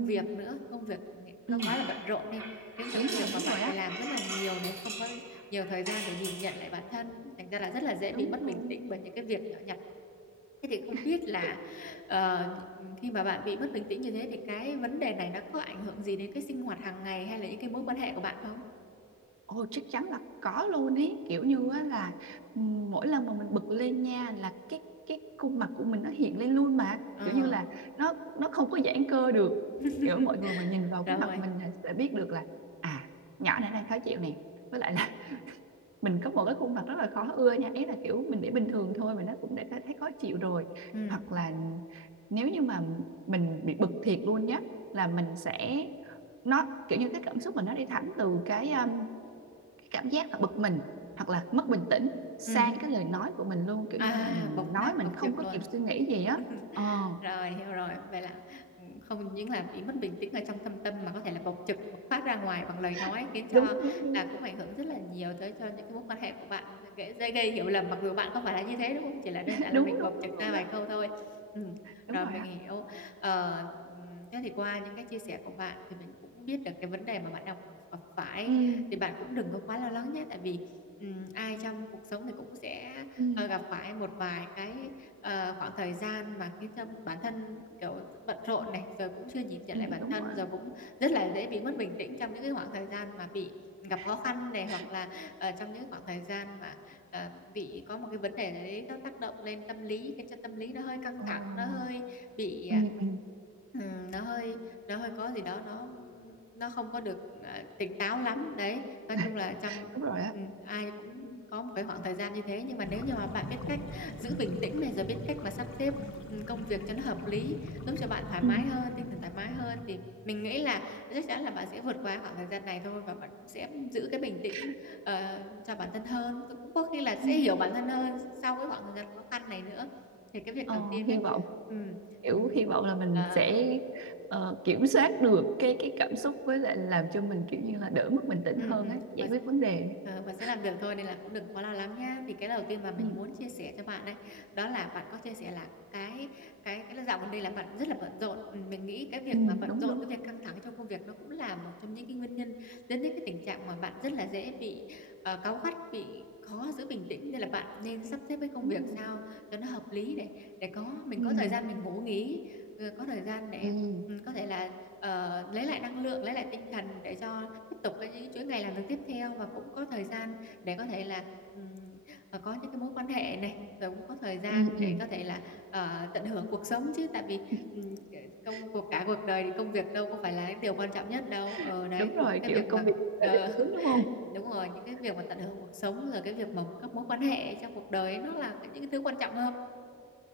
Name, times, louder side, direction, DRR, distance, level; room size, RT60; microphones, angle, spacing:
voice 1, 0.0-2.4 2.8-9.7 10.6-18.6 27.2-27.6 29.8-30.7 31.1-31.5 40.9-41.2 52.5-52.7 54.0-55.7 56.5-61.8 62.1-63.7 64.1-70.1 70.4-71.1 71.5-71.7 72.1-77.6 78.2-80.6 81.0-93.5 93.8-102.8 103.7-104.6 104.9-108.8 109.1-109.9 110.3-115.9 116.3-129.9 130.3-131.2 131.7-132.0 132.3-132.6 133.1-133.6 138.6-139.3 140.0-149.6 149.8-160.5 160.7-163.8 164.1-164.7 165.0-167.5 167.8-171.2 171.5-173.5 173.8-177.4 177.7-182.1 182.4-182.9 183.2-184.0 184.3-189.5, left 2 dB, 35° left, 7 dB, 1.1 m, -36 dB
sound 1, 1.6-6.7, right 2 dB, 10° right, 1.4 m, -39 dB
voice 2, 2.9-3.7 8.1-8.7 10.9-11.0 11.4-11.5 19.5-24.8 25.1-27.0 27.3-27.7 28.0-29.5 30.0-32.4 32.8-33.1 33.4-34.4 34.7-35.6 36.0-44.6 44.9-45.9 46.4-49.1 49.9-50.8 51.2-56.4 56.8-57.2 62.9-63.1 63.5-64.2 69.5-70.7 72.1-72.5 78.5-78.9 83.2-83.5 89.7-90.4 94.7-94.9 101.2-101.9 102.7-103.2 109.1-109.3 109.7-110.3 118.4-118.6 124.5-124.7 127.2-127.4 130.7-131.4 132.2-139.9 140.4-140.5 143.0-143.2 149.3-150.0 158.6-159.0 161.2-161.6 163.6-164.0 174.5-175.0 177.5-177.6 178.5-178.6 181.5-181.7 182.0-182.9 183.2-184.1, right 4 dB, 65° right, 13 dB, 0.7 m, -30 dB
sound 2, 112.8-119.8, left 1 dB, 65° left, 1.3 m, -41 dB
25.5 x 21.0 x 6.6 m, 3.0 s
head